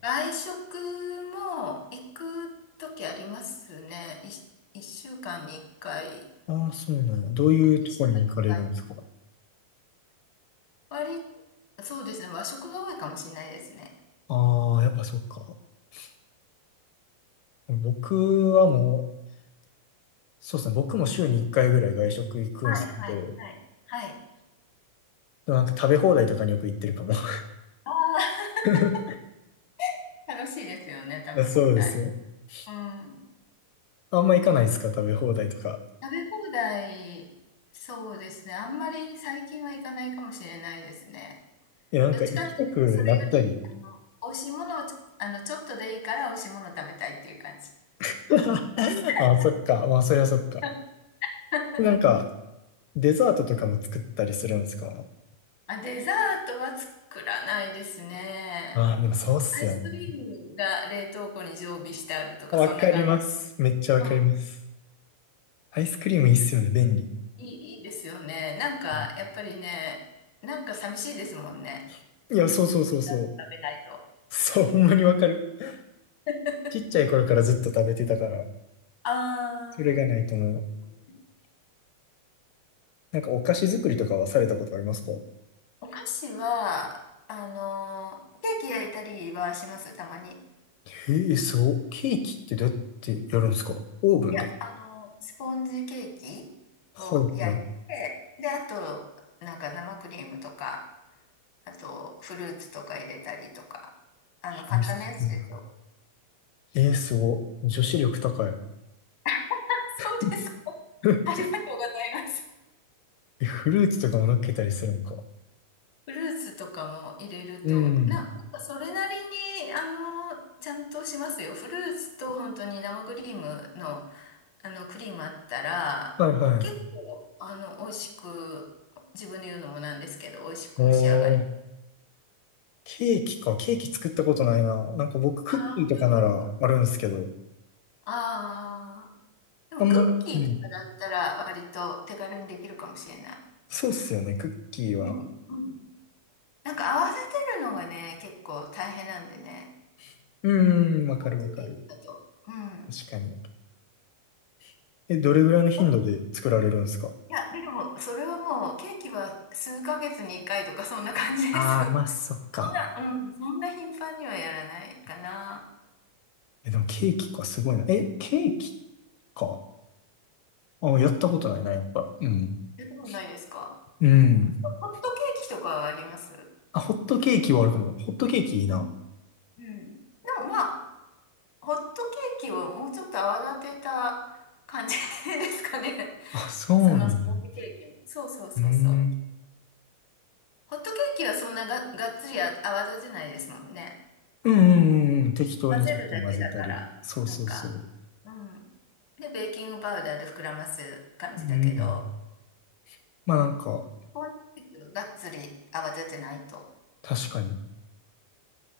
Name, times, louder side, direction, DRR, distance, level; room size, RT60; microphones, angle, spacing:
voice 1, 0.0-2.5 2.8-4.4 4.7-6.3 8.5-8.6 10.9-11.3 11.8-13.9 22.6-23.6 23.9-24.2 27.9-29.0 29.8-30.0 30.3-31.5 31.8-31.9 32.7-33.2 36.0-37.3 37.7-41.4 42.1-42.5 43.0-43.3 43.8-44.0 44.2-44.9 45.2-47.6 49.1-49.5 50.6-50.7 51.5-51.8 55.7-56.9 57.1-58.8 59.5-63.1 64.0-64.2 67.4-70.0 70.4-71.8 73.1-74.0 76.3-76.8 79.0-80.0 81.1-81.2 85.8-87.0 87.3-90.4 94.3-96.5 97.0-97.5 97.9-98.1 98.4-99.1 99.4-100.8 101.7-103.8 104.4-105.6 109.3-109.4 109.7-110.5 111.3-112.4 116.1-118.2 118.5-124.4 124.6-126.1 126.6-128.7 129.1-131.4 135.5-136.0 138.1-139.1 139.7-143.4 145.0-145.8 146.6-149.7 151.2-152.2 152.5-152.9 155.8-155.9 157.3-161.9 162.6-165.6 172.8-173.8 174.8-176.5 178.7-178.8 179.6-180.0 180.2-180.8 181.6-184.2 184.7-186.5 186.9-189.0 190.7-194.0 195.7-196.9 197.3-197.7 198.2-198.6 199.2-202.0 204.1-204.3 204.7-206.7, left 5 dB, 50° left, 4 dB, 1.6 m, -34 dB
voice 2, 6.5-8.8 14.3-15.5 15.9-16.1 17.7-19.0 20.4-22.8 23.1-23.4 25.5-27.4 28.6-28.9 31.3-32.1 32.5-32.7 34.1-35.8 41.9-43.6 48.0-50.6 51.8-52.2 53.0-55.1 58.8-60.0 62.5-63.3 63.6-64.4 65.7-67.1 71.9-72.0 72.3-73.3 74.3-75.8 76.7-78.5 79.8-80.6 83.1-85.2 90.9-92.8 93.0-94.4 97.0-97.6 104.5-104.9 105.2-105.4 106.8-108.6 110.0-110.3 111.0-111.2 113.4-115.2 117.6-118.2 126.2-126.7 130.8-131.5 132.9-137.3 139.8-140.6 143.7-145.1 150.0-150.1 150.4-151.8 152.9-153.3 155.1-157.1 161.5-162.7 166.7-168.7 169.4-169.6 170.8-172.5 173.1-173.2 174.0-174.5 176.7-178.9 186.3-187.3 188.6-189.2 194.4-196.7 197.2-197.8 201.4-202.0 203.3-203.8 207.0-207.6, left 9 dB, 85° left, 8 dB, 2.2 m, -24 dB
16.0 x 6.2 x 3.8 m, 0.92 s
omnidirectional pair, 4.0 m